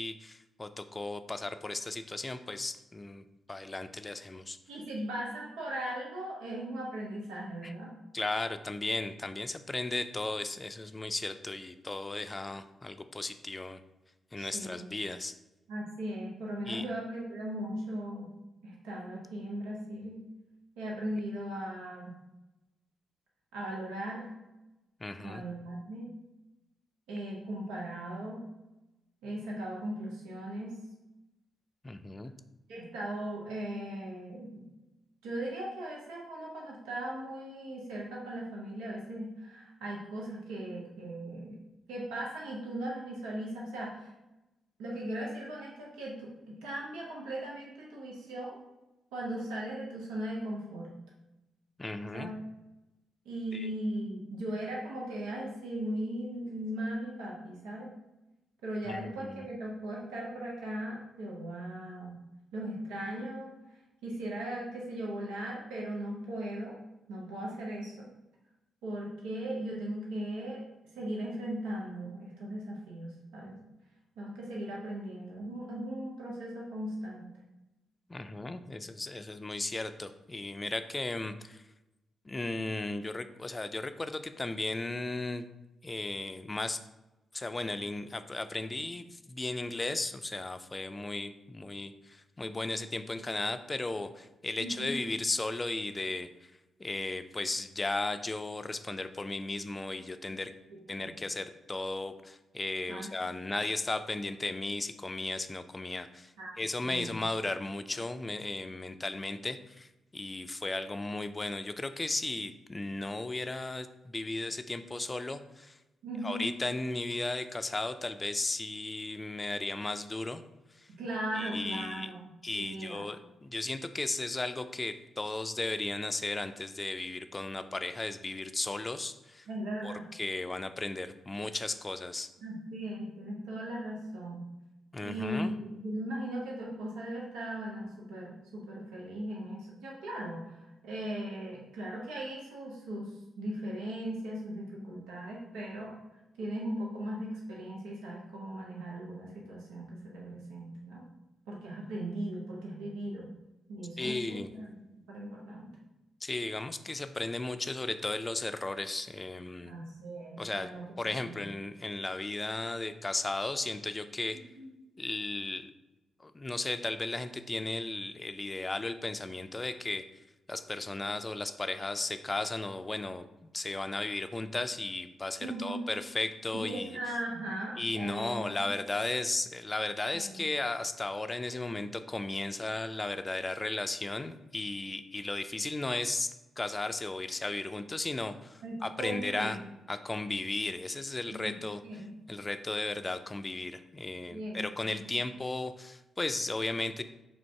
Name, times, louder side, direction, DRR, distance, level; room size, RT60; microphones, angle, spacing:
voice 1, 0.0-4.6 7.6-7.7 8.1-13.8 14.3-15.3 16.7-16.8 25.0-25.4 31.8-32.3 51.8-52.3 53.5-53.7 58.9-59.5 78.1-81.6 82.3-85.4 85.8-86.8 87.3-96.3 96.8-100.5 100.9-106.3 106.6-115.7 116.2-120.4 121.4-122.1 122.4-129.5 129.8-132.3 134.9-135.5 154.0-154.5 156.2-159.7 160.4-164.4 165.0-165.7 166.2-170.0 170.5-173.2 173.5-177.0 177.8-186.3 186.6-189.6 189.9-191.8 192.3-197.0, left 2 dB, 30° left, 10 dB, 0.3 m, -35 dB
voice 2, 4.7-7.9 14.4-14.9 15.7-18.3 18.6-20.2 20.8-22.2 23.5-24.3 25.2-26.1 27.1-28.4 29.2-30.8 32.7-34.7 35.2-41.6 41.9-44.1 44.8-48.6 49.1-51.0 52.1-52.3 53.3-57.9 58.6-62.2 62.5-63.5 64.0-66.7 67.1-68.1 68.8-70.6 71.0-73.6 74.2-77.3 94.6-95.1 100.7-101.1 102.9-103.1 106.4-107.2 116.0-116.5 120.9-123.0 129.5-130.0 132.4-134.5 135.0-145.9 146.4-151.0 151.5-153.3 153.7-154.8 155.1-155.7 159.6-161.0 161.2-161.5 164.5-164.7 175.4-175.9 176.5-178.7 180.1-180.4 188.6-189.6 191.3-191.5 191.8-192.1 194.3-195.0, right 1 dB, 85° right, -3 dB, 0.7 m, -38 dB
3.7 x 2.5 x 4.6 m, 0.98 s
supercardioid pair, 50°, 0 cm